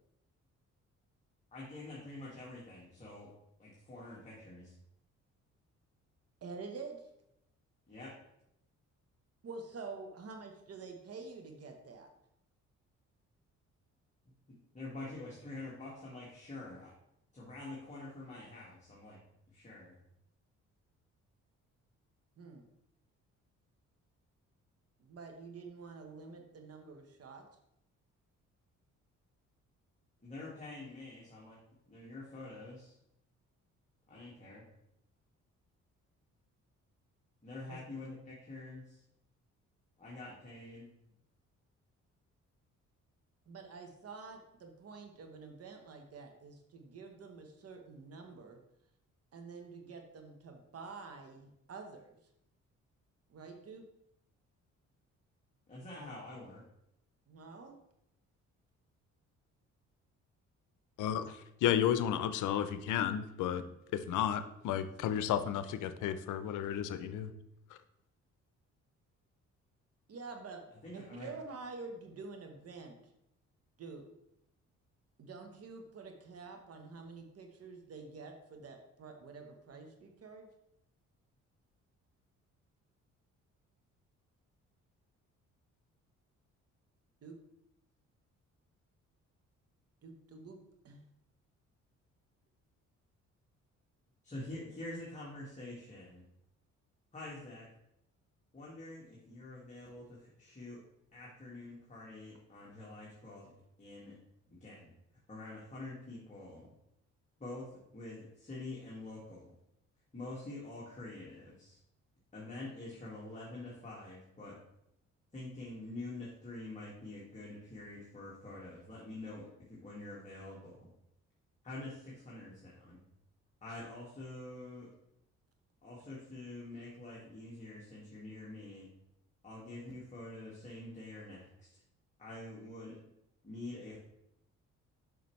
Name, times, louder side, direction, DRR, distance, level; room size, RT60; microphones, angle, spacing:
voice 1, 1.5-3.3 3.6-4.7 7.9-8.1 14.5-16.9 17.3-19.2 19.5-20.0 30.2-31.6 31.9-33.0 34.1-34.6 37.4-39.0 40.0-40.9 55.7-56.6 70.7-71.3 94.2-96.2 97.1-97.7 98.5-100.8 101.1-103.5 103.8-104.1 104.5-104.9 105.3-106.7 107.4-107.7 107.9-109.5 110.1-111.8 112.3-114.6 115.3-120.9 121.6-123.0 123.6-124.9 125.8-128.9 129.4-131.8 132.2-133.0 133.4-134.0, left 2 dB, 25° left, -6 dB, 1.9 m, -46 dB
voice 2, 6.4-7.1 9.4-12.1 22.4-22.6 25.0-27.4 37.7-37.8 43.5-48.6 49.3-52.2 53.3-53.9 57.3-57.8 70.1-70.6 70.9-73.0 73.8-74.0 75.2-80.5 87.2-87.4 90.0-90.6 90.8-91.0, right 4 dB, 55° right, 4 dB, 1.1 m, -48 dB
voice 3, 61.0-63.6 63.9-67.3, left 10 dB, 85° left, 12 dB, 0.6 m, -32 dB
7.0 x 5.9 x 3.2 m, 0.80 s
cardioid pair, 90°, 30 cm